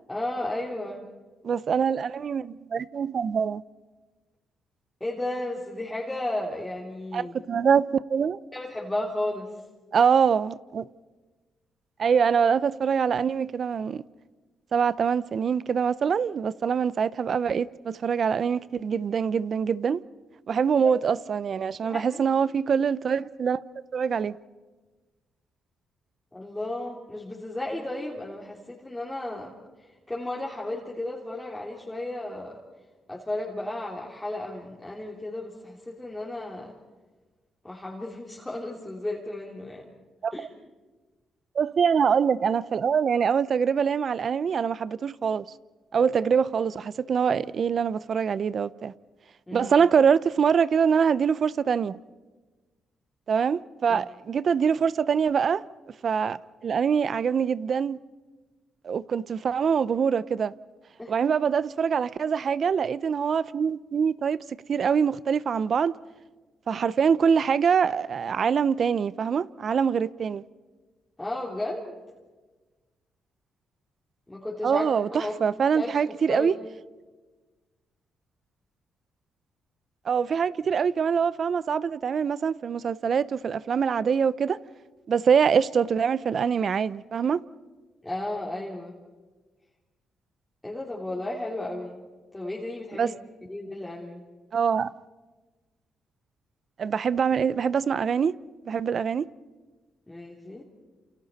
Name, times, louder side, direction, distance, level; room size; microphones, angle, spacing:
voice 1, 0.1-1.1 5.0-7.3 8.5-9.5 20.8-20.9 21.8-22.3 26.3-29.5 29.8-32.6 33.1-36.7 37.6-39.9 40.3-40.5 49.5-49.7 53.9-54.0 61.0-61.1 71.2-71.9 74.3-76.5 88.0-88.9 90.6-92.0 92.3-93.1 93.4-94.2 100.1-100.6, left 1 dB, 15° left, 3.4 m, -34 dB
voice 2, 1.4-3.6 7.1-8.4 9.9-10.9 12.0-14.0 14.7-20.0 20.5-23.6 23.9-24.4 40.2-40.5 41.5-45.5 45.9-48.9 49.5-52.0 53.3-55.6 56.0-58.0 58.8-60.5 61.1-65.9 66.7-70.4 74.6-76.5 80.1-84.6 85.1-87.4 93.0-93.1 94.5-94.9 96.8-98.3 98.7-99.3, right 6 dB, 55° right, 0.6 m, -24 dB
28.5 x 28.5 x 4.2 m
cardioid pair, 75°, 0 cm